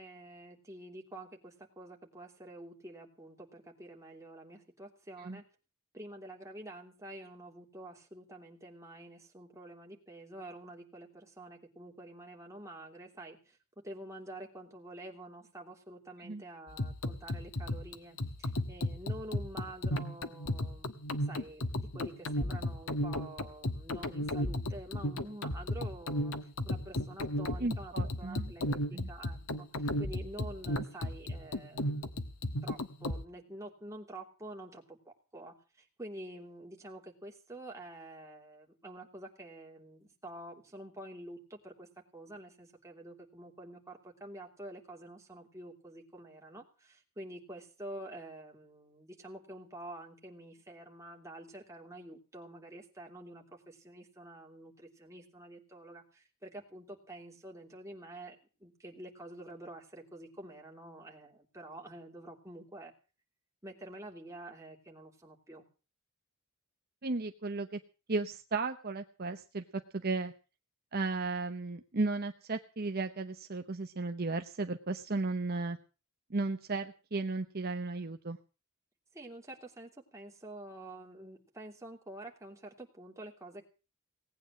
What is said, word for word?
Ehm, ti dico anche questa cosa che può essere utile appunto per capire meglio la mia Mh. situazione. Prima della gravidanza io non ho avuto assolutamente mai nessun problema di peso, ero una di quelle persone che comunque rimanevano magre, sai, potevo mangiare quanto volevo, non stavo Mh-mh. assolutamente a contare le calorie. Ehm, non un magro, sai, di quelli che sembrano un po' non in salute, ma un magro, una persona In tonica, una persona forma. atletica, ecco. Quindi non sai, ehm, troppo, ne no non troppo, non troppo poco. Quindi, mhmm, diciamo che questo è è una cosa che, mhmm, sto sono un po' in lutto per questa cosa, nel senso che vedo che comunque il mio corpo è cambiato e le cose non sono più così com'erano. Quindi questo, ehm, diciamo che un po' anche mi ferma dal cercare un aiuto, magari esterno, di una professionista, una nutrizionista, una dietologa, perché appunto penso dentro di me, mhmm, che le cose dovrebbero essere così com'erano, ehm, però, eh, dovrò comunque mettermela via, ehm, che non lo sono più. Quindi quello che ti ostacola è questo, il fatto che, ehm, non accetti l'idea che adesso le cose siano diverse, per questo non non cerchi e non ti dai un aiuto. Sì, in un certo senso penso mhmm, penso ancora che a un certo punto le cose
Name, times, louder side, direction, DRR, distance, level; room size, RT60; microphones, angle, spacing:
voice 1, 0.0-5.4 5.9-13.6 13.8-21.0 21.2-26.3 26.6-28.8 29.1-32.1 32.6-41.9 42.1-62.9 63.6-65.6 79.1-83.6, right 1 dB, 15° right, 0 dB, 3.1 m, -48 dB
sound 1, 16.7-33.2, left 1 dB, 75° left, 1.4 m, -34 dB
voice 2, 27.6-28.5 28.9-29.1 67.0-67.8 68.1-70.3 70.9-75.8 76.3-78.4, right 3 dB, 45° right, 7 dB, 0.9 m, -35 dB
18.5 x 9.2 x 7.5 m, 0.36 s
head